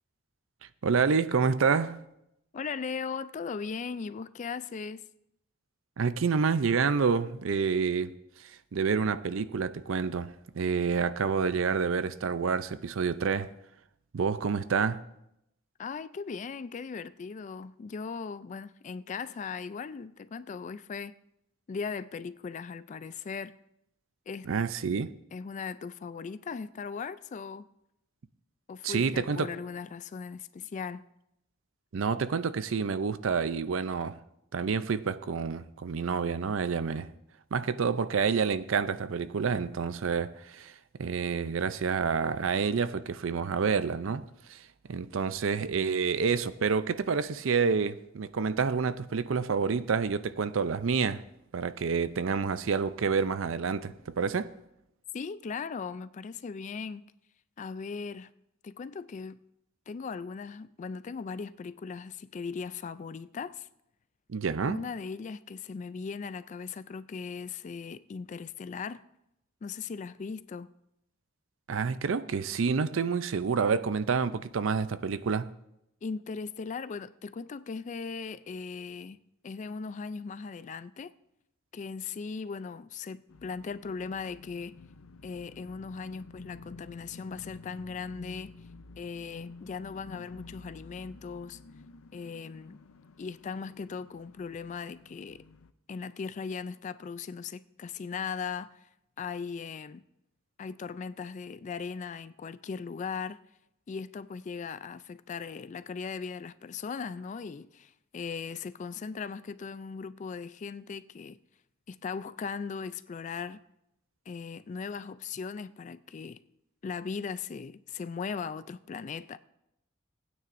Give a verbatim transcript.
Hola Alice, ¿cómo estás? Hola Leo, ¿todo bien? ¿Y vos qué haces? Aquí nomás llegando eh, de ver una película, te cuento. Eh, acabo de llegar de ver Star Wars Episodio tres. ¿Vos cómo estás? Ay, qué bien, qué divertido. Yo, bueno, en casa, igual te cuento, hoy fue día de películas al parecer. ¿Es, Ah, sí. es una de tus favoritas Star Wars o, o Sí, fuiste te por cuento. alguna razón en especial? No, te cuento que sí, me gusta y bueno, también fui pues con, con mi novia, ¿no? Ella me... Más que todo porque a ella le encanta esta película, entonces eh, gracias a, a ella fue que fuimos a verla, ¿no? Entonces, eh, eso, pero ¿qué te parece si eh, me comentas alguna de tus películas favoritas y yo te cuento las mías para que tengamos así algo que ver más adelante? ¿Te parece? Sí, claro, me parece bien. A ver, te cuento que tengo algunas, bueno, tengo varias películas así que diría favoritas. Ya. Una de ellas que se me viene a la cabeza creo que es eh, Interestelar. No sé si la has visto. Ay, creo que sí, no estoy muy seguro. A ver, comentame un poquito más de esta película. Interestelar, bueno, te cuento que es de, eh, es de unos años más adelante, que en sí, bueno, se plantea el problema de que eh, en unos años pues la contaminación va a ser tan grande, eh, ya no van a haber muchos alimentos em, y están más que todo con un problema de que en la Tierra ya no está produciéndose casi nada, hay, em, hay tormentas de de arena en cualquier lugar y esto pues llega a afectar eh, la calidad de vida de las personas, ¿no? Y eh, se concentra más que todo en un grupo de gente que está buscando explorar eh, nuevas opciones para que la vida se, se mueva a otros planetas.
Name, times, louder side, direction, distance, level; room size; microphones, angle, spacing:
voice 1, 0.8-2.0 6.0-8.1 8.4-13.5 14.1-15.0 24.5-25.1 28.8-29.5 31.9-34.2 34.5-37.1 37.5-40.7 41.0-44.6 44.9-51.2 51.5-54.5 64.3-64.8 71.7-75.5, right 5 dB, 65° right, 0.5 m, -28 dB
voice 2, 2.5-5.0 15.8-21.2 21.7-23.6 24.3-24.5 25.3-27.7 28.7-31.0 55.1-57.1 57.6-58.3 58.6-59.4 59.9-63.7 64.6-69.1 69.6-70.7 76.0-81.1 81.7-84.8 85.2-88.5 89.0-91.6 92.1-92.8 93.2-95.4 95.9-98.9 99.2-100.0 100.6-103.4 103.9-111.4 111.9-113.6 114.3-116.4 116.8-119.4, left 5 dB, 35° left, 0.3 m, -38 dB
sound 1, 83.3-95.7, left 3 dB, 85° left, 0.5 m, -51 dB
19.0 x 9.3 x 2.6 m
head